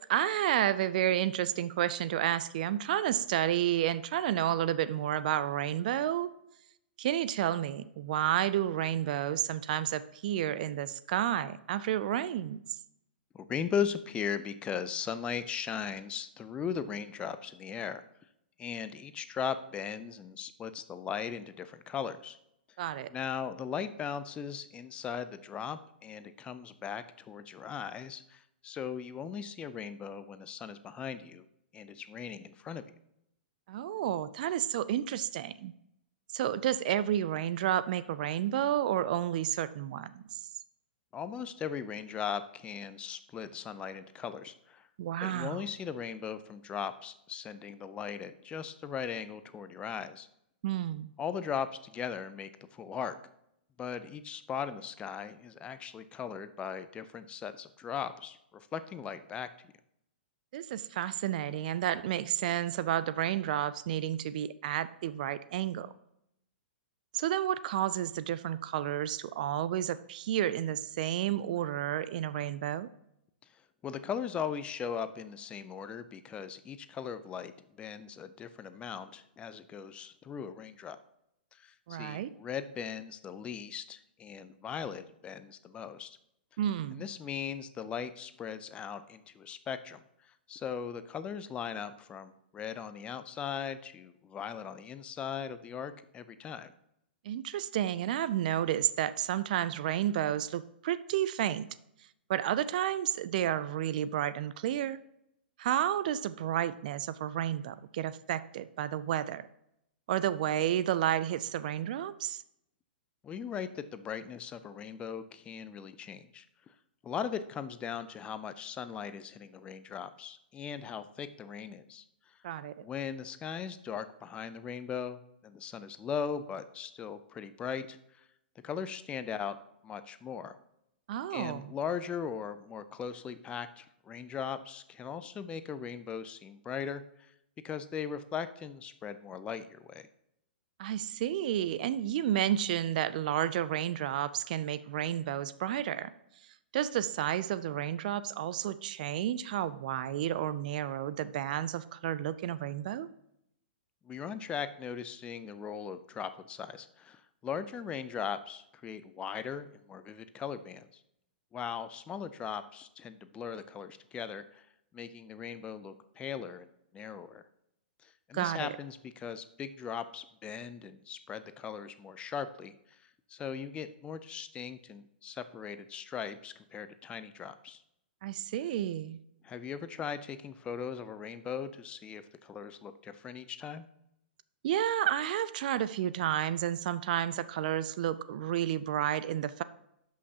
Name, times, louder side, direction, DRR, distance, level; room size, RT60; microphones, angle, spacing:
voice 1, 0.1-6.3 7.0-12.6 22.8-23.1 33.7-35.7 36.3-40.2 45.0-45.6 50.6-51.1 60.5-65.9 67.1-72.9 81.9-82.3 86.6-87.1 97.2-101.7 102.3-105.0 105.6-109.4 110.1-112.4 122.4-122.8 131.1-131.7 140.8-146.1 146.7-153.1 168.3-168.7 178.2-179.2 184.6-189.6, right 11 dB, 50° right, 15 dB, 0.4 m, -31 dB
voice 2, 13.3-18.0 18.6-22.4 23.1-31.4 31.7-32.8 41.1-44.9 45.2-50.3 51.2-53.2 53.8-59.5 73.8-77.5 77.8-81.0 81.5-86.2 86.9-96.7 113.2-116.7 117.0-122.0 122.8-128.3 128.6-129.6 129.8-130.6 131.3-137.3 137.6-140.1 154.0-160.9 161.5-164.7 164.9-166.7 166.9-167.4 168.0-177.8 179.4-183.8, left 7 dB, 20° left, 12 dB, 0.5 m, -39 dB
12.5 x 5.6 x 2.9 m, 0.78 s
figure-of-eight pair, 110°, 6 cm